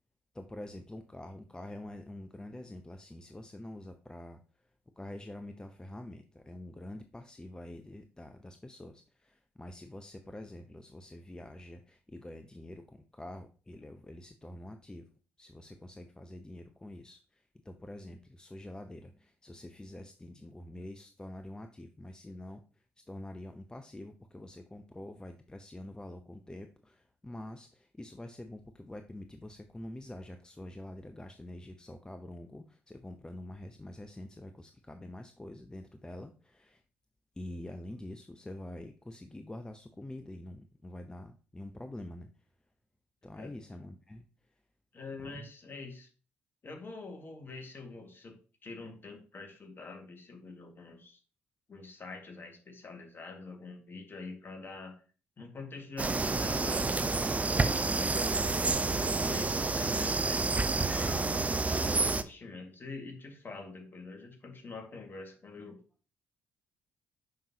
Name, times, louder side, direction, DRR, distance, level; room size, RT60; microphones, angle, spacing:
voice 1, 0.3-4.4 5.0-15.1 15.4-22.6 23.1-36.8 37.4-42.3 43.2-44.3 45.2-45.5, left 1 dB, 15° left, 7 dB, 0.7 m, -46 dB
voice 2, 44.9-46.1 46.6-51.2 51.7-55.0 55.4-61.4 61.7-65.8, left 3 dB, 40° left, 4 dB, 1.8 m, -46 dB
sound 1, 56.0-62.2, right 3 dB, 25° right, 0.6 m, -29 dB
6.6 x 5.4 x 2.8 m, 0.37 s
hypercardioid pair, 45°, 6 cm